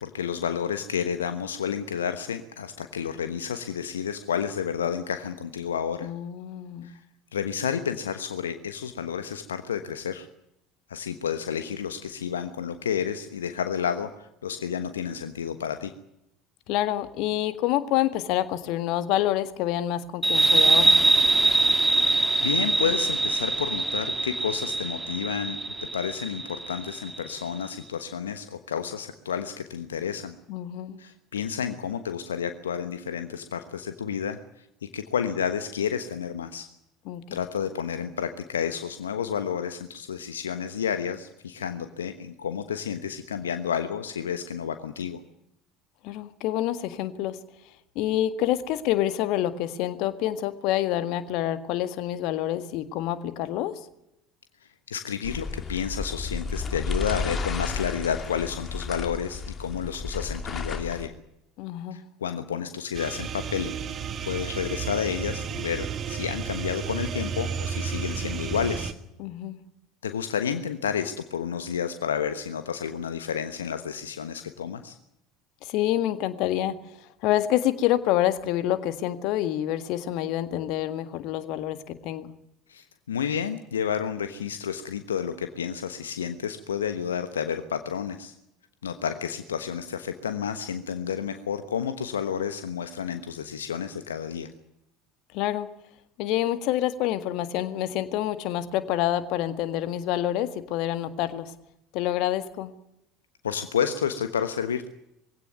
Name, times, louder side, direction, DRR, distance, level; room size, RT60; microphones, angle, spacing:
voice 1, 0.0-6.1 6.8-7.0 7.3-10.3 10.9-15.9 22.4-25.6 25.9-30.4 31.0-36.7 37.3-45.2 54.9-61.1 61.9-63.7 64.3-68.9 70.0-75.0 82.7-88.3 88.8-94.5 103.4-104.9, left 7 dB, 80° left, 9 dB, 1.2 m, -30 dB
voice 2, 6.0-6.9 16.7-21.0 30.5-31.0 37.1-37.4 46.0-47.4 48.0-53.7 61.6-62.0 69.2-69.6 75.6-76.8 77.2-82.3 95.3-95.7 96.2-101.5 101.9-102.7, left 13 dB, 60° left, 11 dB, 1.7 m, -27 dB
sound 1, 20.2-27.4, right 2 dB, 15° right, 2.4 m, -23 dB
sound 2, 55.2-61.1, left 4 dB, 30° left, 2.9 m, -32 dB
sound 3, 62.9-68.9, right 7 dB, 40° right, 1.9 m, -32 dB
22.0 x 16.5 x 9.4 m, 0.83 s
figure-of-eight pair, 70°, 0 cm